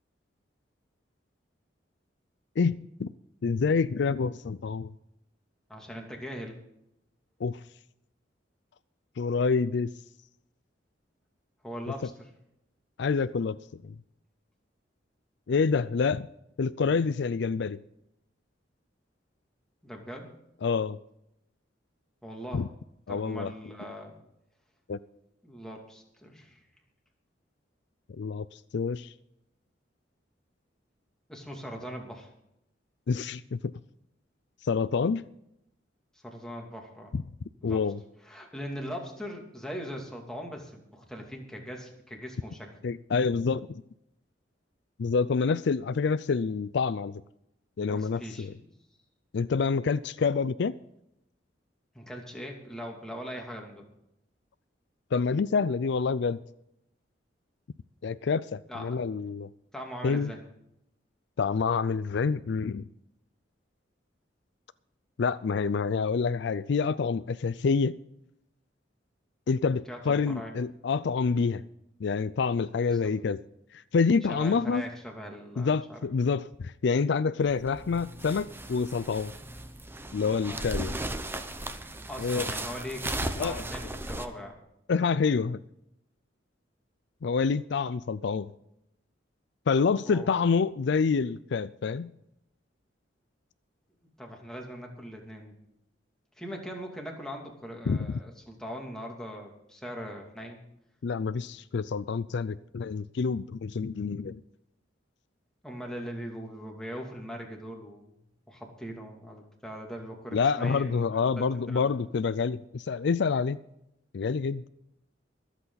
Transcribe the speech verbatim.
ايه؟ ازاي الكراب والسلطعون؟ عشان انت جاهل. اوف. فرايدس. هو بس اللابستر. عايز اكل لobster. ايه ده؟ لا، القرايدس يعني جمبري. ده بجد؟ اه. والله. اه طب والله. امال لابستر. اللوبستر. اسمه سرطان البحر. سرطان. سرطان البحر. واو. لابستر. لان اللابستر زيه زي السلطعون بس مختلفين كجسم كجسم وشكل. ايوه بالظبط. بالظبط، هما نفس ال... على فكره نفس الطعم على فكره. يعني هما نفس. وسبيشيز. انت بقى ما اكلتش كراب قبل كده؟ ما اكلتش ايه؟ لو لو ولا اي حاجه من دول. طب ما دي سهله دي والله بجد. يعني الكراب سهل انما لا. ال... طعمه عامل إيه؟ ازاي؟ طعمها عامل ازاي؟ مم. لا، ما هي ما هي هقول لك حاجه، في اطعم اساسيه انت في اطعم بتقارن فرايد. الاطعم بيها. يعني طعم الحاجه زي بالظبط. كذا. فدي شبه طعمها. الفراخ شبه ال- مش بالظبط عارف. بالظبط. يعني انت عندك فراخ، لحمه، سمك، وسلطعون، اللي هو البتاع ده. اصلا يعني هو ليه طعم اه. تاني رابع. ايوه. هو ليه طعم سلطعون. فاللوبستر واو. طعمه زي الكراب، فاهم؟ طب احنا لازم ناكل الاثنين. في مكان ممكن ناكل عنده قر- آه، سلطعون النهارده بسعر حنين. لا، مفيش في سلطعون سعر الكيلو ب خمسمية جنيه. امال اللي بيبقوا بيبقوا بيبيعوه في المرج دول و- وحاطينه على البتاع ده ده بيبقى لا، خمسمية برضه اه برضه و300 برضه درهم. بتبقى غالي. اسال اسال عليه. غالي جدا.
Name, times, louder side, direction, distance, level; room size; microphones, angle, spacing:
voice 1, 2.6-3.1 3.4-4.9 7.4-7.6 9.2-9.9 13.0-13.6 13.8-14.0 15.5-16.3 16.6-17.8 20.6-21.0 22.5-22.7 23.1-23.5 24.9-25.0 28.1-29.1 33.1-33.6 34.6-35.2 37.1-37.2 37.6-38.0 42.8-43.8 45.0-47.2 47.8-48.5 49.3-50.7 55.1-56.4 58.0-59.5 60.0-60.3 61.4-62.9 65.2-68.0 69.5-71.6 72.0-73.4 73.7-74.8 75.6-79.3 80.1-81.0 82.2-82.5 83.4-83.6 84.9-85.6 87.2-88.5 89.7-92.1 97.9-98.0 101.0-104.4 110.3-113.6 114.1-114.6, left 5 dB, 70° left, 0.4 m, -27 dB
voice 2, 5.7-6.6 11.6-12.1 19.8-20.3 22.2-22.7 23.1-24.1 25.4-26.6 31.3-32.3 36.1-37.1 37.6-37.8 38.2-42.7 47.9-48.6 51.9-53.8 58.7-59.1 59.7-60.4 69.9-70.6 72.9-73.1 74.2-76.1 80.5-80.6 82.1-83.1 83.4-84.6 90.0-90.3 94.2-95.6 96.4-100.6 105.6-108.1 108.5-112.0, equal, 5° left, 2.6 m, -40 dB
sound 1, 77.4-84.3, right 1 dB, 10° right, 0.9 m, -36 dB
24.5 x 8.2 x 4.0 m
head